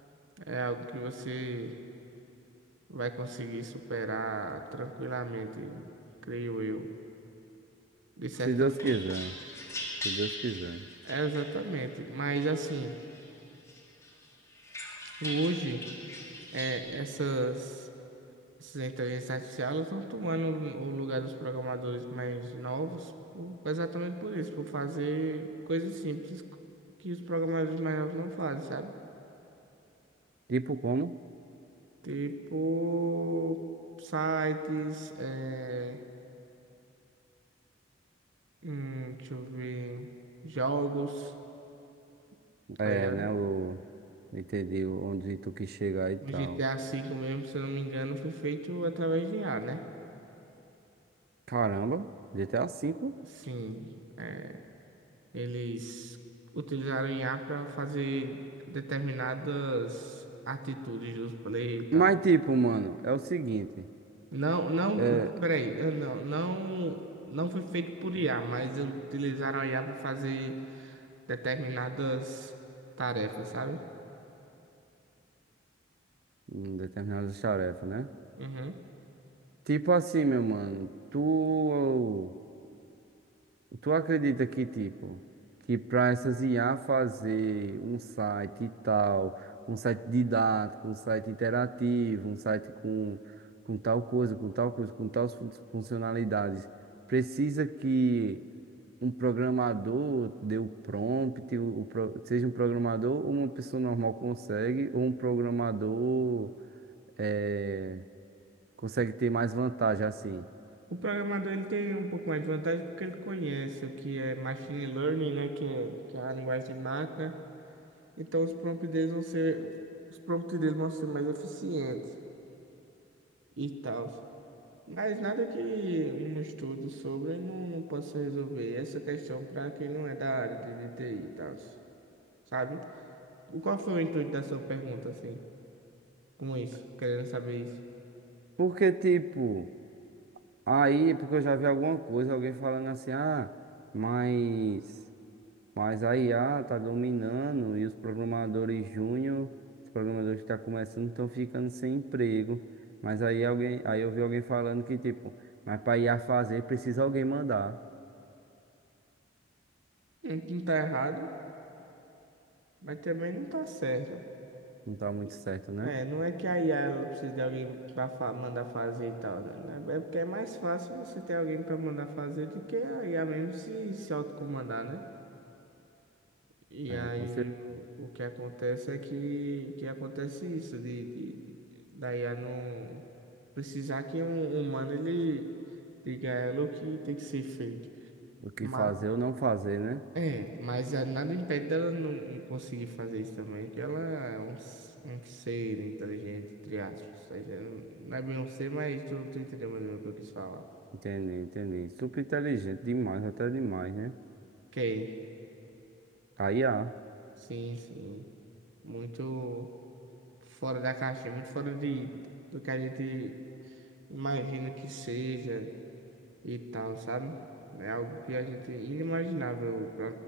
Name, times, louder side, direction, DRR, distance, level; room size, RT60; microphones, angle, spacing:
voice 1, 0.5-1.7 2.9-5.9 6.3-6.9 8.2-8.9 11.0-12.9 15.2-15.8 16.5-17.9 18.6-26.4 27.0-28.9 32.0-33.6 34.0-36.0 38.6-40.1 40.4-41.3 42.8-43.3 46.2-49.8 53.5-53.9 54.2-54.6 55.3-56.2 56.5-58.4 58.7-62.1 64.3-67.0 67.3-71.0 71.3-72.5 73.0-73.8 78.4-78.7 110.9-117.4 118.2-119.7 120.3-122.1 123.6-124.1 124.9-131.6 132.5-132.8 133.5-135.4 136.4-137.7 160.2-161.3 162.8-164.2 165.2-165.3 165.8-175.0 176.7-181.4 181.9-183.0 183.6-185.5 186.0-187.8 188.6-188.9 190.1-194.8 195.0-197.0 197.3-200.6 204.7-205.1 207.5-208.2 208.8-209.7 210.6-212.2 212.5-213.3 214.1-215.7 216.4-217.4 217.7-220.1, right 2 dB, 80° right, 8 dB, 1.1 m, -33 dB
sound 1, 8.3-11.9 12.4-13.3 13.7-16.8, left 1 dB, 15° left, 3.0 m, -40 dB
voice 2, 8.5-9.4 10.0-10.8 30.5-31.1 42.8-43.8 44.3-46.6 51.5-52.1 52.3-53.2 61.9-63.9 65.0-65.3 76.5-78.1 79.7-82.3 83.8-85.2 85.7-93.2 93.7-96.7 97.1-98.4 99.0-106.5 107.2-108.0 108.8-110.5 138.6-139.7 140.7-143.5 143.9-144.8 145.8-149.5 149.9-152.6 153.0-155.3 155.7-157.8 164.9-165.9 176.9-177.3 188.4-190.0 201.0-204.1 206.4-206.9, right 4 dB, 55° right, 17 dB, 0.5 m, -29 dB
21.5 x 21.0 x 7.4 m, 2.9 s
head